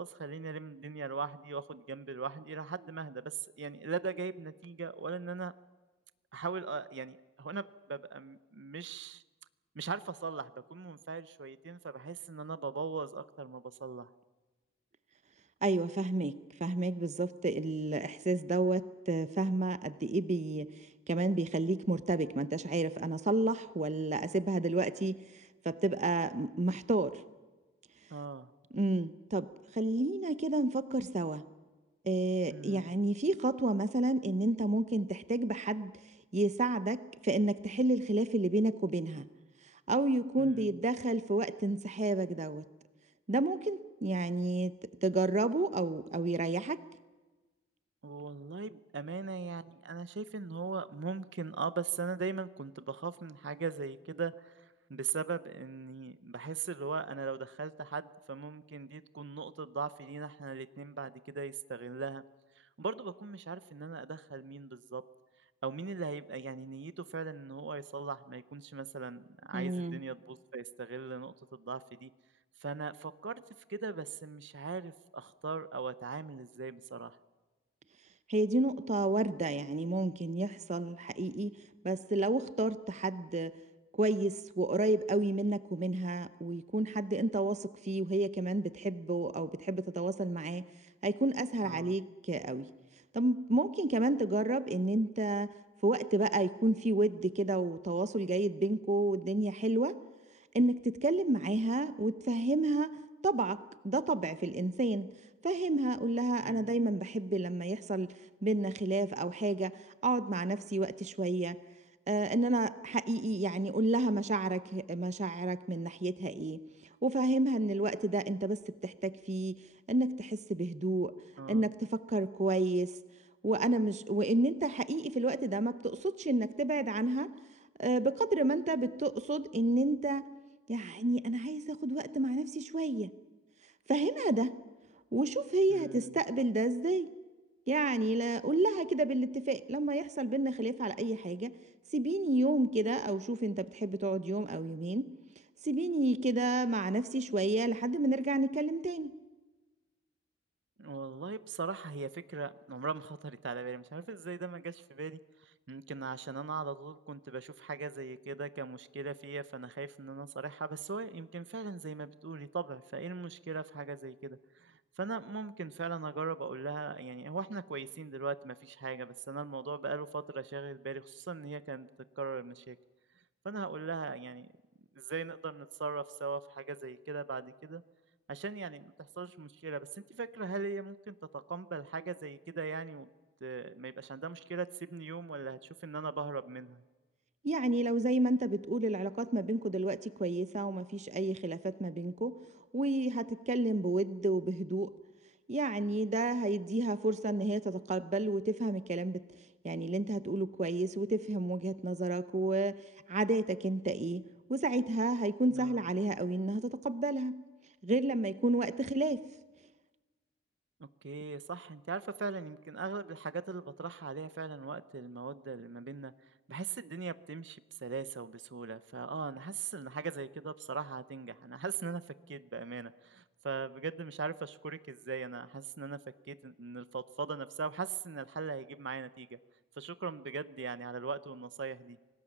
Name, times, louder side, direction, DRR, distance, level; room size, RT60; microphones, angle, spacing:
voice 1, 0.0-5.5 6.3-9.2 9.8-14.1 28.1-28.5 32.5-32.9 40.4-40.8 48.0-54.6 54.9-62.2 62.6-65.0 65.6-72.1 72.6-73.4 73.7-77.2 91.6-92.0 106.4-106.8 121.4-121.7 135.7-136.2 150.8-155.2 155.7-171.9 172.2-172.8 173.4-174.5 175.0-177.8 178.3-183.1 183.4-186.8 205.5-205.8 210.8-216.1 216.5-222.0 222.3-226.0 226.3-229.4 229.8-232.0, right 4 dB, 80° right, 16 dB, 0.7 m, -39 dB
voice 2, 15.6-16.3 16.6-25.2 25.6-27.2 28.7-31.4 32.0-36.0 36.3-39.3 39.9-42.6 43.3-44.8 45.0-46.8 69.5-70.0 78.3-81.6 81.8-83.5 83.9-90.6 91.0-92.6 93.1-95.5 95.8-99.9 100.5-102.9 103.2-105.1 105.4-108.1 108.4-111.6 112.1-116.6 117.0-119.6 119.9-121.1 121.5-122.9 123.4-127.3 127.8-130.2 130.7-133.1 133.9-134.5 135.1-137.1 137.7-141.5 141.9-145.1 145.6-149.1 187.4-192.4 192.7-194.9 195.5-199.2 199.6-202.8 203.1-204.2 204.5-207.4 207.8-209.2, right 2 dB, 40° right, 15 dB, 0.8 m, -31 dB
26.0 x 19.0 x 7.3 m, 1.2 s
head